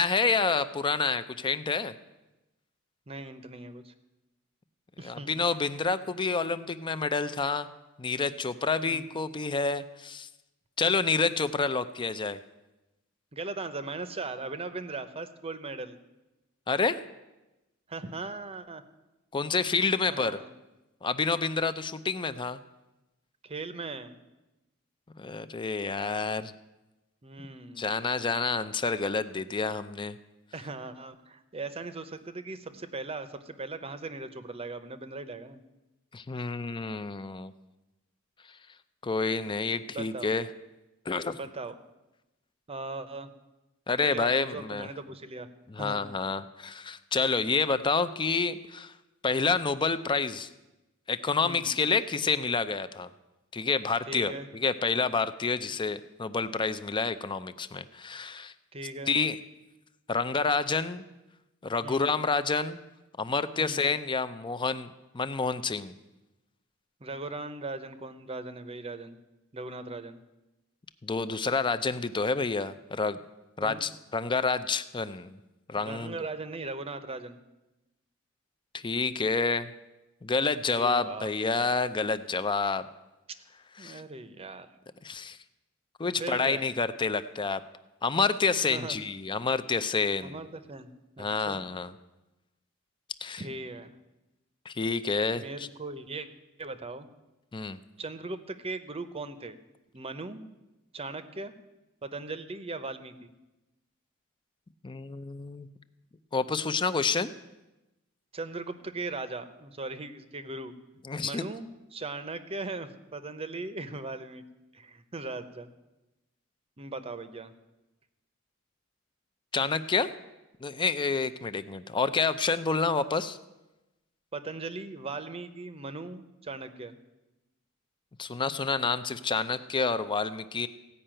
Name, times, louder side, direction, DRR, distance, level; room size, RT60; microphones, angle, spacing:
voice 1, 0.0-1.9 5.0-7.7 8.0-10.3 10.8-12.4 16.7-17.0 19.3-20.4 21.0-22.6 25.2-26.5 27.8-30.2 36.1-37.5 39.0-40.5 41.1-41.4 43.9-44.9 45.7-48.9 49.2-50.5 51.1-53.1 53.5-58.5 59.1-59.4 60.1-61.0 61.6-62.8 63.2-64.9 65.1-65.9 71.0-73.2 73.6-75.4 75.7-76.2 78.7-79.7 80.2-82.8 83.8-84.0 85.0-85.4 86.0-87.6 88.0-90.4 91.2-91.9 93.2-93.4 94.7-95.7 97.5-97.8 104.8-105.7 106.3-107.3 111.0-111.4 119.5-120.1 120.6-123.4 128.2-130.7, left 4 dB, 20° left, 12 dB, 0.5 m, -28 dB
voice 2, 3.1-3.9 5.0-5.4 8.9-9.0 13.3-16.0 17.9-18.8 20.1-20.5 23.4-24.2 27.2-27.8 30.5-35.6 39.9-40.3 41.3-41.7 42.7-43.3 44.0-45.5 45.8-46.1 51.4-51.7 54.1-54.5 58.7-59.1 61.8-62.1 63.6-63.9 67.0-69.2 69.5-70.2 73.6-73.8 75.7-77.4 80.7-81.3 83.8-84.7 86.2-86.7 88.7-89.0 90.2-90.9 91.2-91.7 93.4-93.9 95.3-96.3 96.6-97.1 98.0-99.5 99.9-100.4 100.9-101.5 102.0-103.3 108.3-110.7 111.2-114.4 114.7-115.7 116.8-117.5 124.3-127.0, right 3 dB, 30° right, 11 dB, 0.7 m, -39 dB
16.0 x 5.5 x 8.8 m, 1.0 s
head